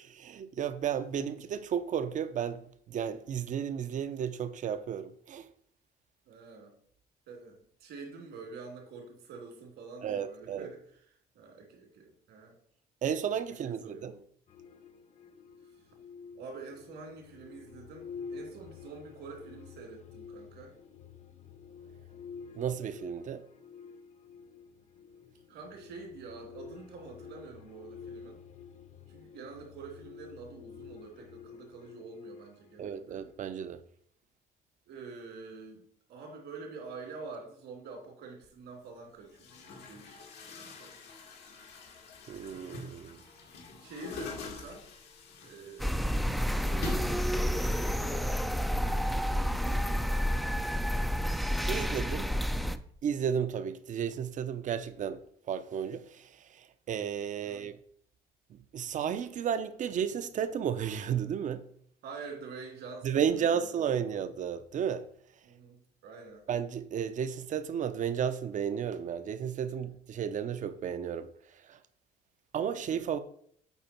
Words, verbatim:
Ya ben benimki de çok korkuyor. Ben yani izleyelim izleyelim de çok şey yapıyorum. Ha. E, Şey değil mi böyle bir anda korkup sarılsın falan değil mi Evet, evet. böyle? Ha, okey okey. Ha. En son hangi film Peki izledin? soruyorum. Abi en son hangi filmi izledim? En son bir zombi Kore filmi seyrettim kanka. Nasıl bir filmdi? Kanka şeydi ya, adını tam hatırlamıyorum bu arada filmin. Çünkü genelde Kore filmlerinin adı uzun oluyor. Pek akılda kalıcı olmuyor bence Evet, genelde. evet bence de. Ee, Abi böyle bir aile vardı. Zombi apokalipsinden falan kaçıyordu. Çok değişik bir filmdi. Hmm. Şeyi izledin mi sen? Ee, İzledim. İzledim tabii ki. Jason Statham gerçekten farklı oyuncu. Ee, ha. Sahil güvenlikte Jason Statham oynuyordu değil mi? Hayır, Dwayne Johnson Dwayne oynuyordu. Johnson oynuyordu değil mi? Hı, aynen. Ben C- e, Jason Statham'la Dwayne Johnson'ı beğeniyorum ya. Jason Statham şeylerini de çok beğeniyorum. Ama şey fa-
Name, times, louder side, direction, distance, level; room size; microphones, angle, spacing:
voice 1, 0.2-5.5 10.0-10.7 13.0-14.1 22.6-23.4 32.8-33.8 42.3-43.2 51.7-52.3 52.7-55.2 55.5-57.8 58.5-61.6 63.0-65.1 66.5-71.3 71.6-71.8 72.5-73.2, right 8 dB, 50° right, 0.7 m, -33 dB
voice 2, 6.3-6.7 7.3-12.5 13.5-14.2 15.7-15.9 16.3-20.7 25.5-28.4 29.1-33.2 34.9-35.8 36.1-40.9 43.2-44.9 45.4-48.3 48.8-50.9 57.4-57.6 62.0-63.8 65.4-66.4, right 4 dB, 80° right, 2.9 m, -47 dB
Ambient Atmos Space Pad, 14.5-33.4, left 6 dB, 45° left, 0.9 m, -49 dB
Chatter / Gurgling / Tap, 38.4-38.5 39.2-48.4, left 4 dB, 80° left, 1.9 m, -46 dB
sound 1, 45.8-52.8, equal, ahead, 0.4 m, -30 dB
8.2 x 4.7 x 4.4 m
cardioid pair, 110°, 17 cm